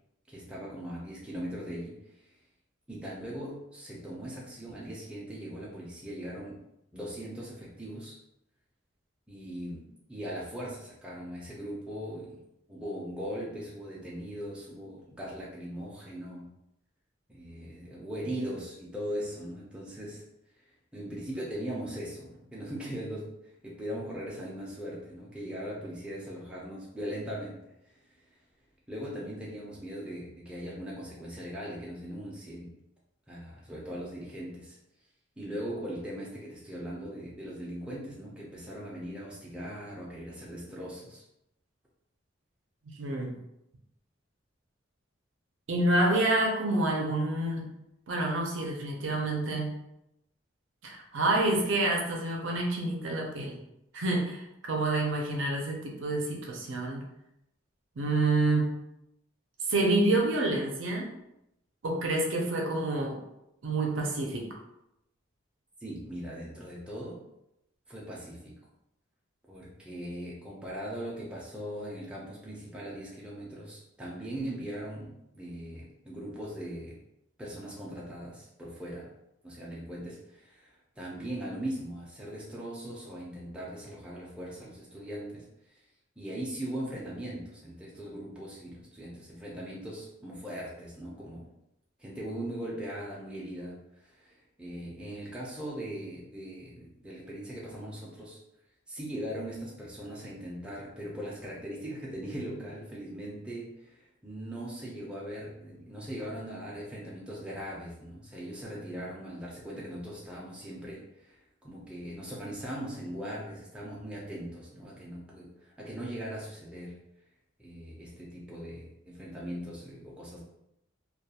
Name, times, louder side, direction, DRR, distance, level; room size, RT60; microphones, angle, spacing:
voice 1, 0.3-1.9 2.9-6.6 6.9-8.2 9.3-9.8 10.1-12.4 12.7-16.5 17.3-20.2 20.9-27.6 28.9-32.7 33.3-34.8 35.4-41.2 65.8-67.2 67.9-68.5 69.5-77.0 77.4-79.1 79.4-85.5 85.7-85.8 86.2-91.5 92.0-98.4 98.9-117.0 117.6-120.4, equal, 5° right, -6 dB, 0.5 m, -40 dB
voice 2, 43.0-43.3 45.7-47.7 48.1-49.7 50.8-53.6 53.9-57.0 58.0-58.7 59.7-61.1 61.8-63.2 63.6-64.5, right 2 dB, 75° right, 0 dB, 0.5 m, -28 dB
2.3 x 2.3 x 2.8 m, 0.83 s
head